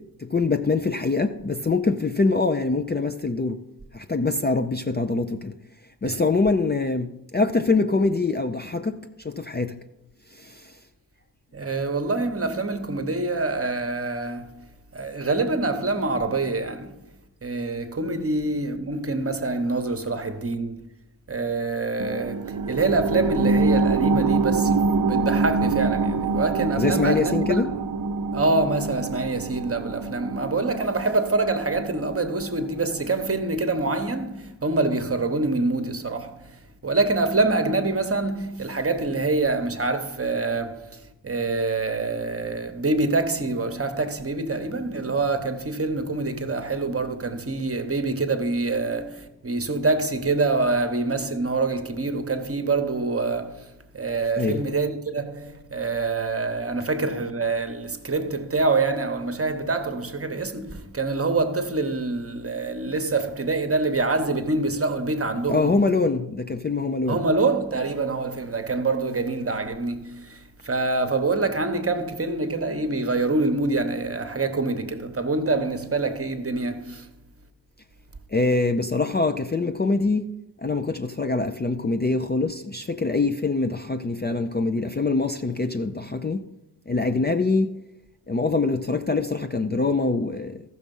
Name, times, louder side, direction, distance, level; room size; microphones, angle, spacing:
voice 1, 0.0-3.6 3.9-5.5 6.0-9.8 10.3-10.8 26.8-27.7 54.4-54.7 65.5-67.2 78.3-80.3 80.6-86.5 86.9-87.7 88.3-90.6, left 3 dB, 25° left, 0.5 m, -24 dB
voice 2, 11.5-14.7 14.9-17.0 17.4-20.9 21.3-27.8 28.3-65.8 67.1-77.1, right 3 dB, 35° right, 1.0 m, -26 dB
sound 1, 22.0-33.1 33.5-33.6, right 4 dB, 50° right, 0.6 m, -25 dB
14.0 x 6.3 x 5.3 m
wide cardioid pair, 80°, 42 cm